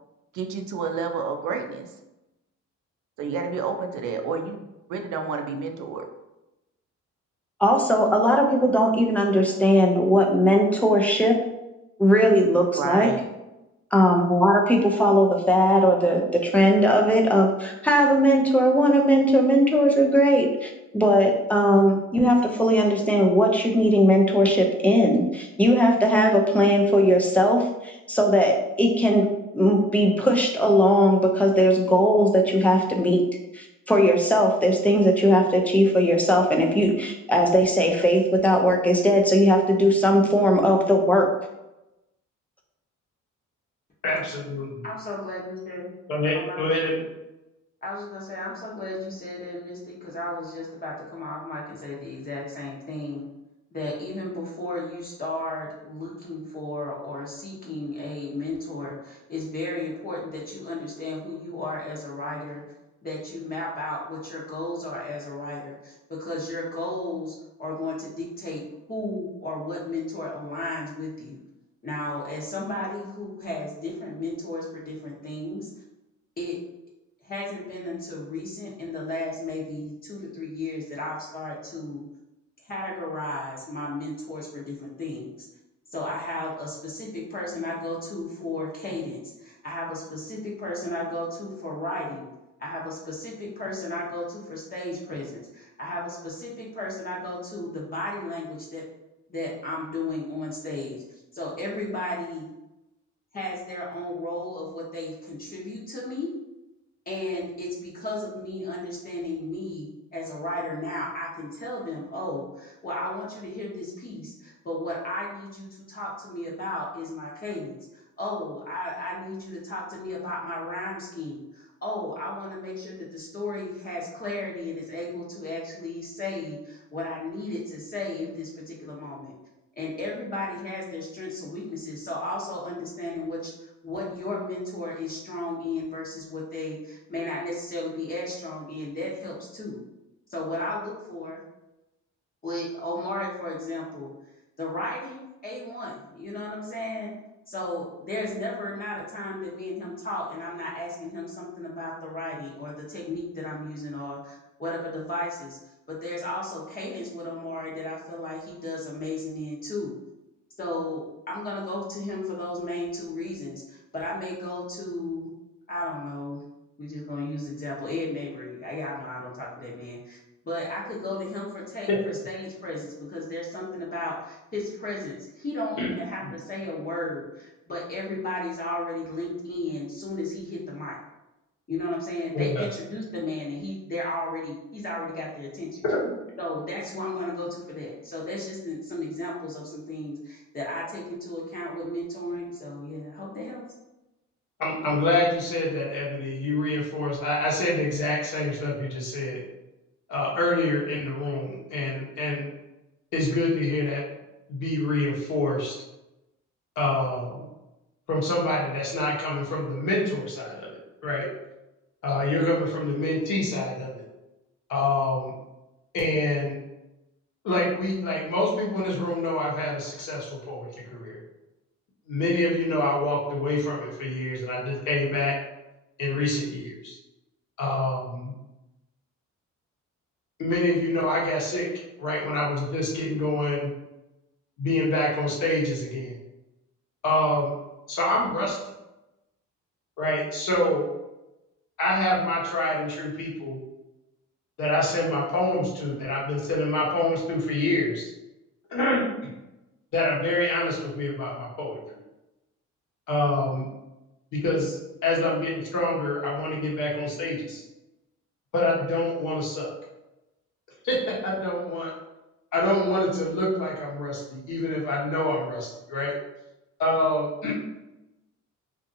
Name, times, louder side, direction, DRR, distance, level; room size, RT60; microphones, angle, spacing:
voice 1, 0.3-1.9 3.2-6.1 12.8-13.2, right 5 dB, 75° right, 5 dB, 0.5 m, -30 dB
voice 2, 7.6-11.4 12.0-13.1 13.9-29.3 29.5-33.2 33.5-41.3, equal, 5° left, 1 dB, 0.4 m, -19 dB
voice 3, 44.0-44.8 46.1-47.1 171.9-172.0 175.8-175.9 176.2-176.3 182.3-182.7 186.0-186.1 194.6-199.4 200.1-202.5 203.1-204.0 204.5-205.7 206.8-207.4 208.1-210.7 211.0-211.3 212.0-214.0 214.7-215.3 215.9-216.6 217.4-221.2 222.1-225.3 226.0-227.0 227.6-228.3 230.4-231.7 232.0-233.7 234.6-236.1 237.0-237.5 237.9-238.6 240.0-240.8 241.8-243.6 244.6-248.1 248.7-249.3 249.9-251.8 253.1-253.6 254.3-254.8 255.0-257.6 258.5-259.7 260.8-261.9 262.5-266.1 266.8-267.5, left 2 dB, 80° left, -3 dB, 1.0 m, -26 dB
voice 4, 44.8-45.9 46.3-46.7 47.8-53.3 53.7-62.6 63.0-68.6 68.9-71.4 71.8-75.7 76.4-76.6 77.2-82.0 82.6-85.3 85.9-92.3 92.6-98.8 99.3-101.0 101.3-102.5 103.3-106.3 107.1-129.3 129.8-133.5 133.8-139.8 140.3-141.4 142.4-144.1 144.6-147.2 147.5-155.6 155.9-160.0 160.6-165.3 165.7-166.4 166.8-181.0 181.7-185.8 186.4-193.6, left 2 dB, 30° left, -4 dB, 0.8 m, -34 dB
2.6 x 2.5 x 2.6 m, 0.94 s
cardioid pair, 90°, 30 cm